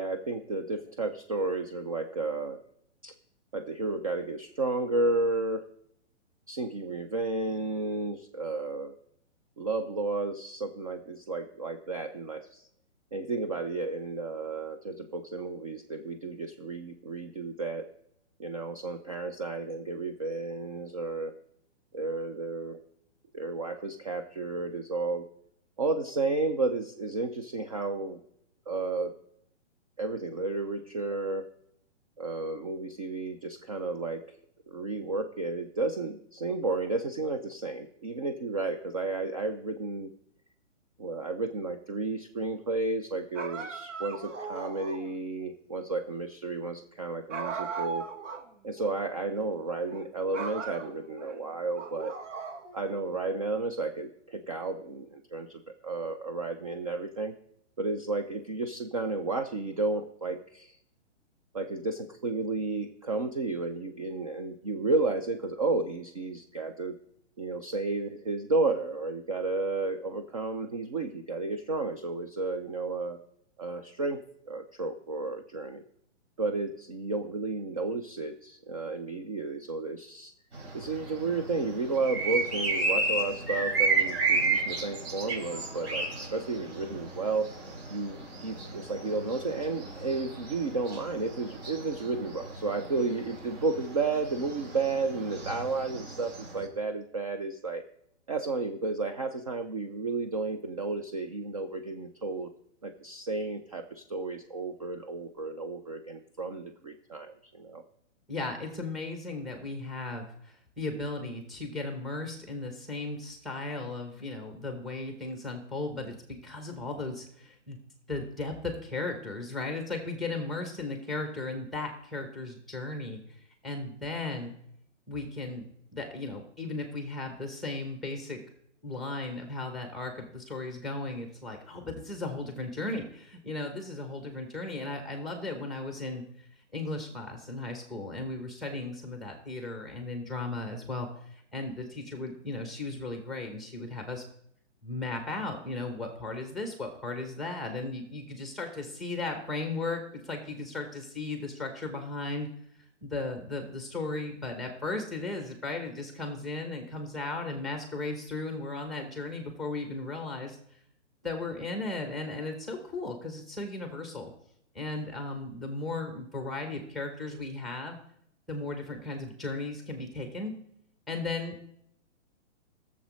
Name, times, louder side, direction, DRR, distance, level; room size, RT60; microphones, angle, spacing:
voice 1, 0.0-2.6 3.0-3.1 3.5-5.6 6.5-9.0 9.6-12.7 13.1-17.9 18.4-21.3 21.9-22.8 23.3-25.2 25.8-28.2 28.7-29.1 30.0-31.4 32.2-34.4 34.7-40.1 41.0-48.0 48.6-52.1 52.7-57.3 57.8-60.8 61.5-66.9 67.4-73.2 73.6-75.8 76.4-80.3 80.7-87.5 87.9-97.8 98.3-102.5 102.8-107.8, right 3 dB, 30° right, 7 dB, 0.4 m, -32 dB
sound 1, 43.3-45.1 47.3-48.5 48.8-48.9 49.8-50.0 50.3-51.3 51.8-52.9, right 5 dB, 80° right, 1.4 m, -38 dB
sound 2, 80.5-96.6, right 3 dB, 55° right, 4.1 m, -33 dB
voice 2, 108.3-117.8 118.1-124.5 125.1-125.6 125.9-128.4 128.8-136.2 136.7-144.2 144.8-152.5 153.0-160.6 161.2-164.3 164.7-168.0 168.5-170.5 171.1-171.6, left 2 dB, ahead, 4 dB, 0.8 m, -36 dB
15.5 x 7.1 x 3.1 m, 0.71 s
hypercardioid pair, 160°, 36 cm